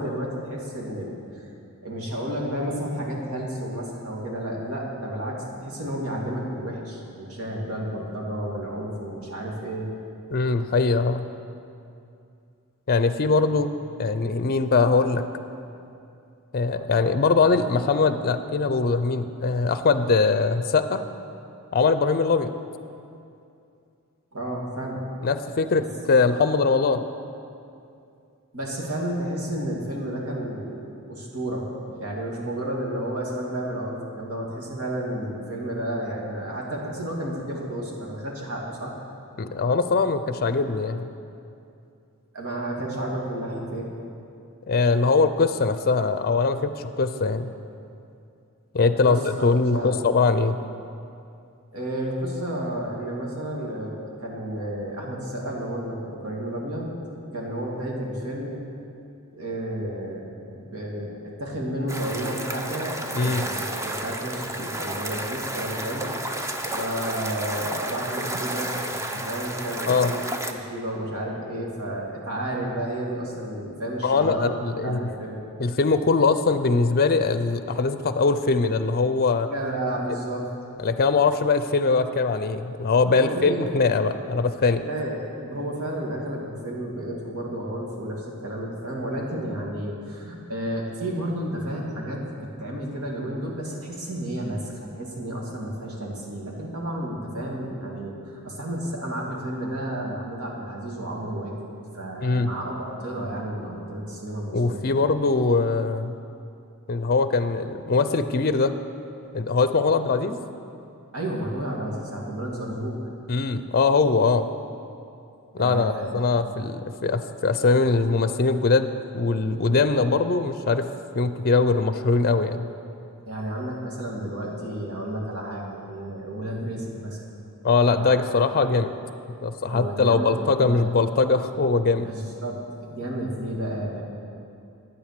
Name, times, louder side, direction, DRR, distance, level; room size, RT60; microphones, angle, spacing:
voice 1, 0.0-1.4 1.8-9.9 24.3-25.0 28.5-38.9 42.3-43.9 48.8-49.5 49.7-50.0 51.7-57.0 57.3-58.7 59.3-66.1 66.7-68.7 69.1-70.2 70.5-75.4 79.4-80.5 83.1-83.7 84.8-101.5 101.9-104.8 111.1-113.0 115.6-116.1 123.3-127.2 128.0-128.2 129.7-130.9 132.0-134.0, right 1 dB, 70° right, -2 dB, 2.5 m, -31 dB
voice 2, 10.3-11.3 12.9-15.3 16.5-21.0 21.7-22.5 25.2-27.0 39.4-41.1 44.7-47.5 48.7-50.6 63.1-63.5 69.2-69.3 69.9-70.1 74.0-75.1 75.6-79.5 80.8-84.8 102.2-102.5 104.5-106.2 106.9-108.7 109.3-110.4 113.3-114.5 115.5-118.9 119.1-120.9 121.1-122.7 127.6-128.9 129.4-132.1, left 4 dB, 45° left, 11 dB, 0.5 m, -22 dB
sound 1, 61.9-70.5, right 1 dB, 15° right, 0.7 m, -31 dB
12.5 x 9.0 x 6.7 m, 2.6 s
head